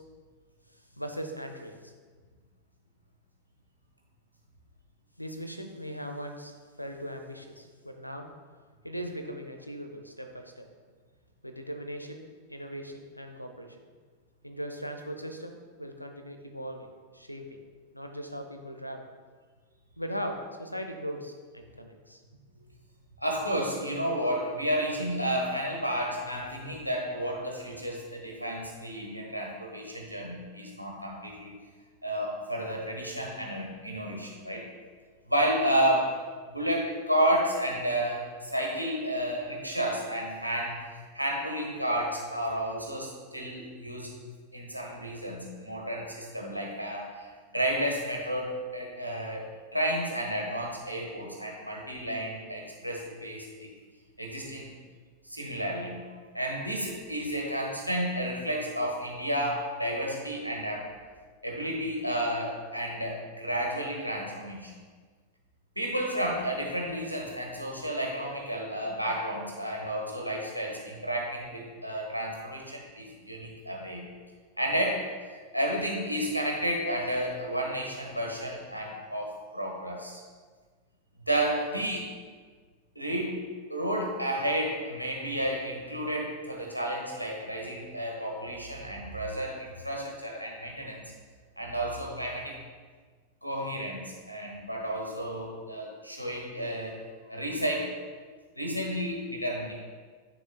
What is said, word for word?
versus ninety years. This vision may have once felt too ambitious, but now it is becoming achievable step by step with determination, innovation, and cooperation. India's transport system will continue evolving, shaping not just how people travel, but how society grows and connects. Of course, you know what? We are reaching the final part. I'm thinking that what the futures defines the Indian transportation journey is not completely uh, for the tradition and innovation, right? While uh, bullock carts and uh, cycle uh, rickshaws and hand hand pulling carts are also still used in some regions. Modern system like uh, driverless metro uh, uh, trains and advanced airports and multi-line expressways e- existing similarly. And this is a constant reflex of India diversity and ab- ability uh, and gradually transformation. People from uh, different regions and social economical uh, backgrounds and also lifestyles interacting with uh, transportation is unique uh, way. And yet, everything is connected under one nation version and of progress. The the re- road ahead may be uh, included for the challenge like rising uh, population and pressure infrastructure and maintenance and also climatic coherence and but also uh, showing uh, recyc- recently determining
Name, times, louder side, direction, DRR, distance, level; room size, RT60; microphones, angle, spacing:
voice 1, 0.7-1.9 5.2-8.3 8.8-10.7 11.4-12.2 12.5-13.8 14.4-17.6 17.9-19.0 20.0-22.2 22.6-22.7, equal, 90° left, 5 dB, 0.6 m, -39 dB
voice 2, 23.2-31.5 32.0-34.7 35.3-36.2 36.5-40.9 41.1-44.1 44.5-47.3 47.5-49.4 49.7-53.7 54.2-54.7 55.3-56.1 56.3-60.9 61.4-64.7 65.8-74.1 74.6-75.1 75.5-80.2 81.3-82.1 82.9-83.4 83.7-91.0 91.6-92.6 93.4-97.0 97.3-97.9 98.5-99.7, equal, 90° right, -1 dB, 1.3 m, -31 dB
9.8 x 6.2 x 2.3 m, 1.5 s
figure-of-eight pair, 90°, 0 cm